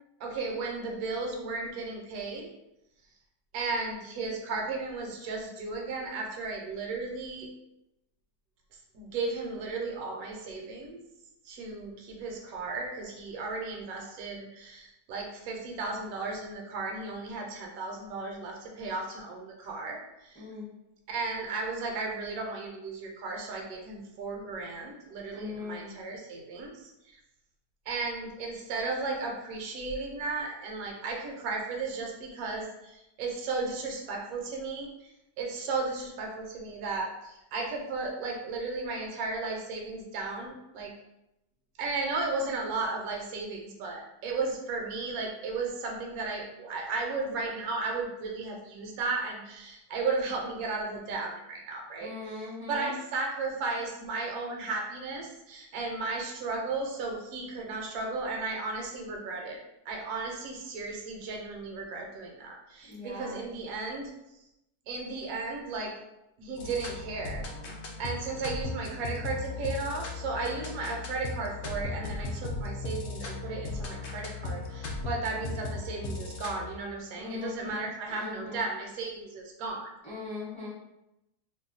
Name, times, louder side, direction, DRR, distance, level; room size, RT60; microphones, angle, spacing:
voice 1, 0.2-2.5 3.5-7.5 8.9-11.0 11.4-20.4 21.1-27.2 27.9-40.9 41.8-52.1 52.7-59.6 59.8-64.1 64.9-65.9 66.4-67.5 68.0-79.9, right 3 dB, 70° right, 0 dB, 1.1 m, -35 dB
voice 2, 20.4-20.7 25.3-25.9 52.0-52.9 62.9-63.4 77.2-78.6 80.0-80.7, left 3 dB, 5° left, -7 dB, 0.7 m, -40 dB
sound 1, 66.6-76.7, left 3 dB, 70° left, 0.6 m, -37 dB
2.8 x 2.2 x 3.8 m, 0.89 s
omnidirectional pair, 1.7 m